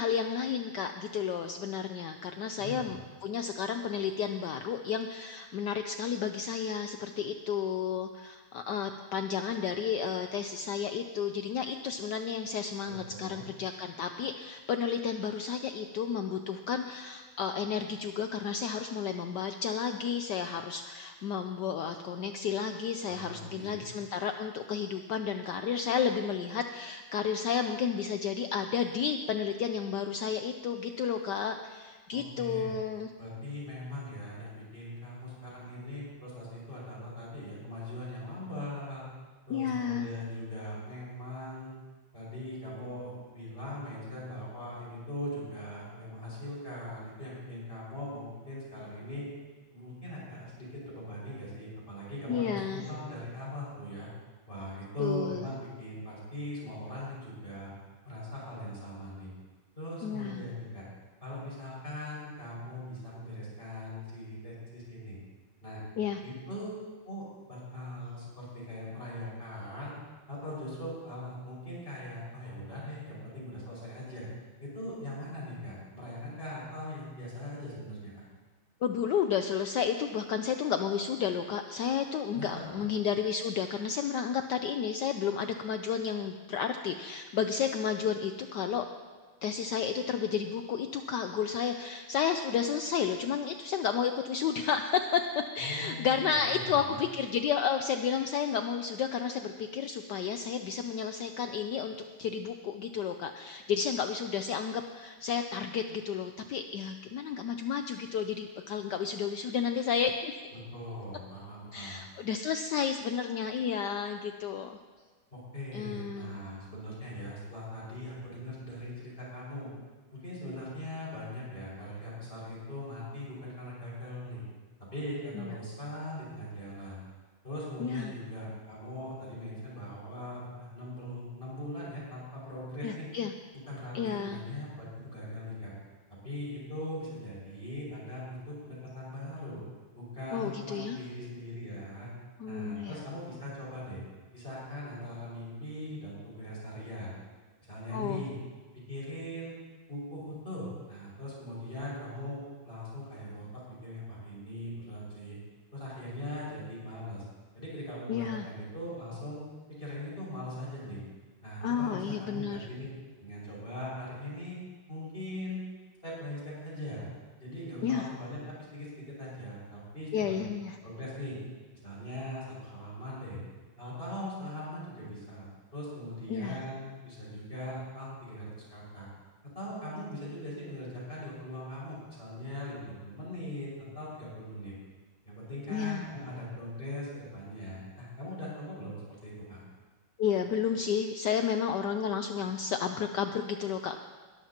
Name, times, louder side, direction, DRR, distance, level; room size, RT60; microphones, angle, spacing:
voice 1, 0.0-33.1 39.5-40.1 52.3-52.9 55.0-55.5 60.0-60.4 66.0-66.2 78.8-88.8 89.4-95.2 95.5-110.4 111.7-114.8 115.7-116.4 125.3-125.5 127.8-128.1 132.8-133.3 133.9-134.4 140.3-141.0 142.4-143.0 147.9-148.3 158.1-158.5 161.6-162.7 167.8-168.1 170.1-170.8 176.3-176.6 185.7-186.1 190.2-194.0, left 7 dB, 75° left, 7 dB, 1.0 m, -32 dB
voice 2, 2.6-3.0 12.9-13.4 23.1-23.8 32.1-32.7 33.2-39.0 39.5-41.7 42.1-49.2 49.7-54.1 54.5-57.7 58.0-59.3 59.8-60.8 61.2-65.2 65.6-65.8 66.2-66.7 67.0-70.0 70.3-74.3 74.6-78.2 82.3-82.6 95.6-97.0 110.5-112.0 115.3-119.7 120.1-124.4 124.9-127.0 127.4-133.1 133.7-135.7 136.2-139.6 139.9-142.1 142.5-144.0 144.3-147.1 147.7-148.3 148.9-149.6 149.9-155.4 155.7-157.2 157.5-159.5 159.8-161.0 161.4-162.9 163.2-164.6 164.9-165.6 166.0-167.1 167.4-170.4 170.8-171.4 171.8-173.4 173.8-175.5 175.7-179.1 179.5-184.7 185.3-189.6, left 1 dB, 25° left, -6 dB, 5.8 m, -40 dB
20.5 x 13.5 x 2.9 m, 1.4 s
omnidirectional pair, 2.4 m